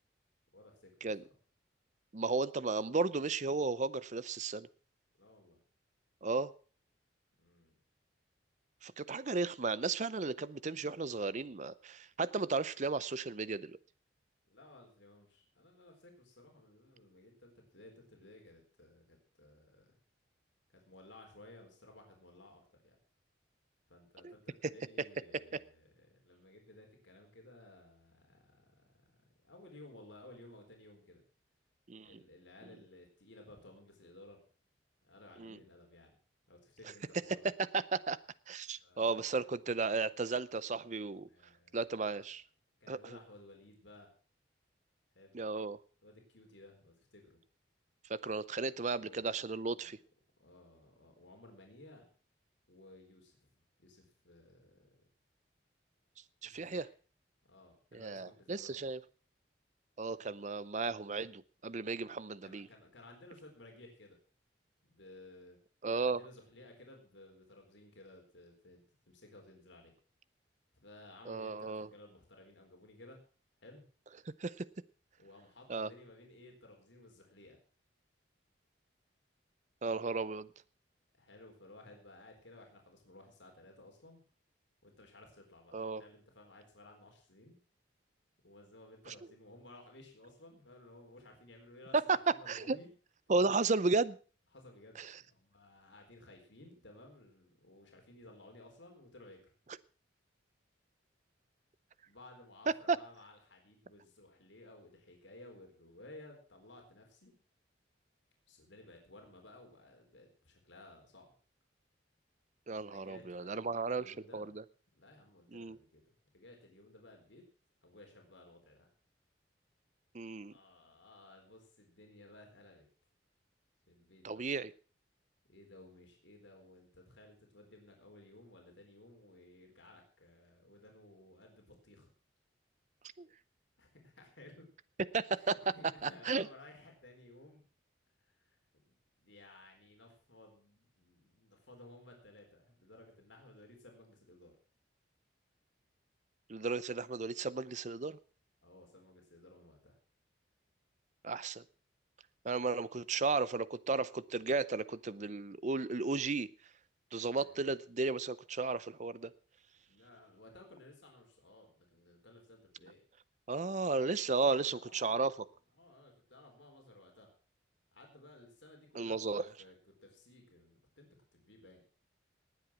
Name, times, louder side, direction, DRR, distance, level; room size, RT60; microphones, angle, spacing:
voice 1, 0.5-1.4 5.2-5.6 7.4-7.8 11.0-11.5 14.5-19.9 20.7-23.0 23.9-28.9 29.4-31.2 32.0-34.4 35.0-36.2 36.5-37.5 38.8-39.7 41.0-42.0 42.8-44.1 45.1-45.4 46.0-47.4 48.9-49.3 49.6-49.9 50.4-52.1 52.7-55.0 56.4-56.9 57.4-58.9 60.1-60.4 62.4-64.2 64.8-65.6 66.0-69.9 70.7-73.2 73.6-73.8 75.2-77.6 81.2-84.2 84.8-87.6 88.4-92.9 93.3-93.6 94.5-95.0 95.3-99.5 102.0-107.3 108.5-111.3 112.9-114.6 114.9-117.4 117.8-118.9 120.5-122.9 123.9-124.5 125.5-132.1 133.8-134.6 135.3-137.6 138.2-144.5 148.6-150.0 157.3-157.7 159.9-163.0 164.2-165.2 165.7-167.3 167.9-169.2 169.6-171.8, left 2 dB, 75° left, 2 dB, 4.2 m, -57 dB
voice 2, 2.1-4.7 6.2-6.5 8.8-13.7 24.2-24.3 31.9-32.1 35.4-35.6 37.7-38.2 38.5-41.3 41.7-42.4 42.9-43.0 45.3-45.8 48.1-50.0 56.4-56.8 57.9-59.0 60.0-62.7 65.8-66.2 71.3-71.9 74.4-74.7 75.7-75.9 79.8-80.5 85.7-86.0 91.9-92.0 92.5-92.8 93.3-94.2 95.0-95.1 102.9-103.0 112.7-114.6 115.5-115.8 120.1-120.5 124.2-124.7 133.2-133.3 135.1-135.6 136.0-136.5 146.5-148.2 151.2-151.6 152.4-156.5 157.1-159.3 163.5-165.3 168.9-169.4, right 3 dB, 40° right, 18 dB, 0.6 m, -34 dB
19.0 x 8.1 x 6.0 m, 0.40 s
head